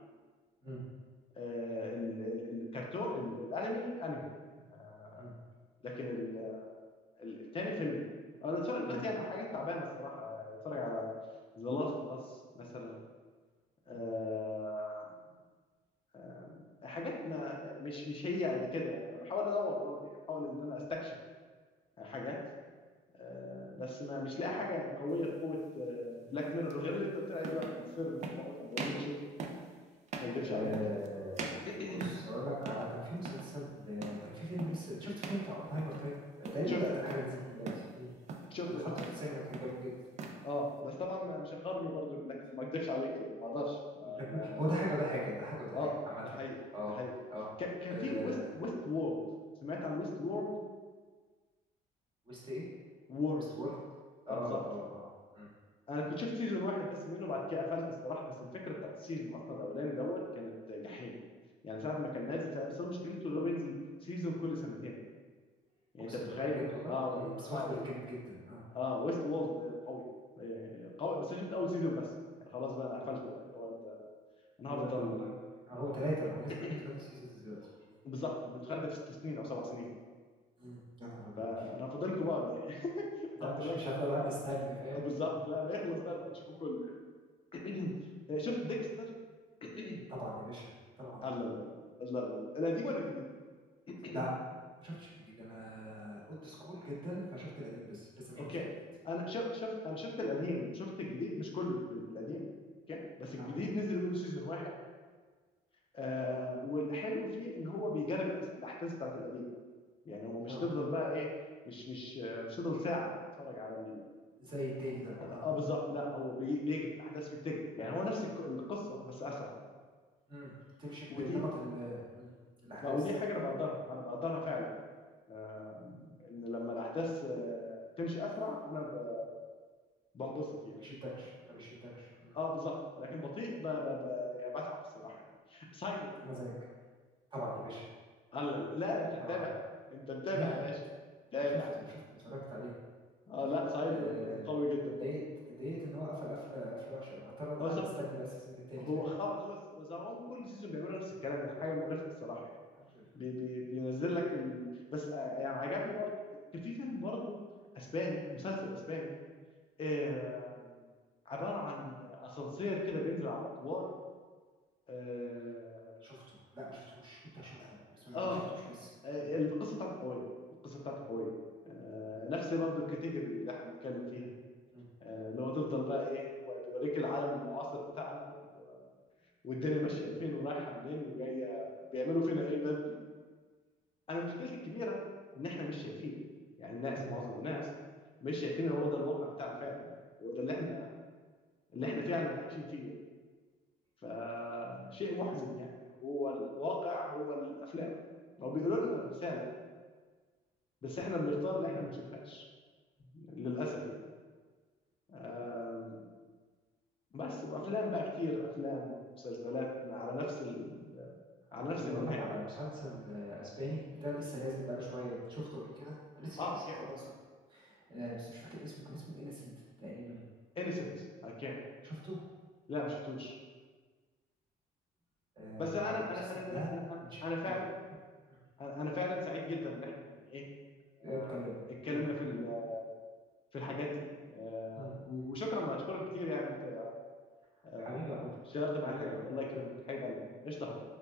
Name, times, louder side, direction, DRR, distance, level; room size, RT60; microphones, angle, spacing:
voice 1, 1.4-4.2 4.7-5.3 5.8-6.7 7.2-8.0 8.4-11.1 11.6-13.0 13.9-15.0 16.1-16.5 16.8-21.1 22.0-22.4 23.2-29.1 30.2-30.7 31.4-32.1 36.7-36.8 37.1-37.2 38.5-39.1 40.4-44.6 45.7-46.0 46.2-46.5 46.9-47.1 47.6-49.2 49.6-50.5 53.1-53.5 54.3-54.6 55.9-58.3 58.6-61.1 61.6-63.8 64.0-65.0 65.9-66.6 66.9-67.8 68.7-70.0 70.4-72.1 72.4-74.0 74.6-75.2 76.6-76.8 78.0-79.9 81.4-84.1 84.9-86.9 87.5-87.9 88.3-89.1 89.6-90.0 91.2-93.2 93.9-94.2 98.3-98.7 99.0-102.4 102.9-104.7 105.9-109.4 110.1-111.3 111.7-114.0 115.2-119.5 121.1-121.4 122.8-124.7 125.3-129.4 130.1-130.7 132.3-134.8 135.0-135.2 135.5-136.1 138.3-139.5 139.9-140.8 141.3-141.7 143.3-145.0 147.6-147.9 148.8-152.5 153.1-154.7 154.9-157.4 157.7-159.2 159.8-160.8 161.3-163.9 164.9-165.9 167.5-167.7 168.1-168.5 169.0-170.2 170.6-171.3 171.7-174.3 175.0-178.8 179.4-182.8 184.1-185.0 185.3-186.2 186.6-187.7 188.2-189.9 190.2-190.9 191.7-192.9 194.0-197.9 198.4-199.5 200.8-202.4 203.1-204.0 205.1-206.0 207.1-211.1 211.5-212.4 216.4-216.8 220.6-221.6 222.7-223.4 225.6-227.7 228.6-230.4 231.0-231.3 231.8-232.9 233.5-237.0 237.7-237.9 238.2-238.3 238.5-240.8, left 2 dB, 30° left, -1 dB, 0.5 m, -37 dB
sound 1, 25.2-25.4 26.7-26.8 27.4-27.8 28.2-28.4 28.7-29.1 29.4-29.7 30.1-30.4 30.7-31.1 31.4-32.3 32.6-32.9 33.2-33.5 34.0-34.3 34.6-34.9 35.2-35.5 35.8-36.1 36.4-37.3 37.7-37.9 38.3-38.6 38.9-39.2 39.5-40.4, right 4 dB, 45° right, 0.4 m, -42 dB
voice 2, 30.4-31.6 31.9-38.1 38.6-40.3 44.1-46.2 46.7-47.0 47.3-47.5 47.9-48.5 52.3-52.7 53.4-53.7 54.3-55.0 55.3-55.5 66.1-68.7 74.7-75.3 75.7-77.7 80.6-81.7 83.4-85.0 90.1-91.2 94.1-94.3 94.8-98.5 103.4-103.5 110.5-110.6 114.4-115.4 120.3-120.5 120.8-122.3 122.6-123.0 130.8-132.3 136.2-136.5 137.3-137.9 139.2-139.4 140.3-140.6 141.5-141.6 142.2-142.8 143.8-144.4 144.8-145.2 145.6-149.1 152.9-153.0 166.0-168.9 169.2-169.3 172.0-172.1 174.1-174.2 174.7-174.8 186.9-187.1 201.7-201.8 211.5-217.1 217.5-219.5 219.8-220.3 221.8-222.2 225.4-226.8 227.1-227.5 228.3-228.4 231.0-232.0 234.7-235.2 237.8-238.3 238.8-239.3 240.5-240.6, equal, 30° right, -6 dB, 0.9 m, -41 dB
4.1 x 2.3 x 2.3 m, 1.4 s
cardioid pair, 110°, 17 cm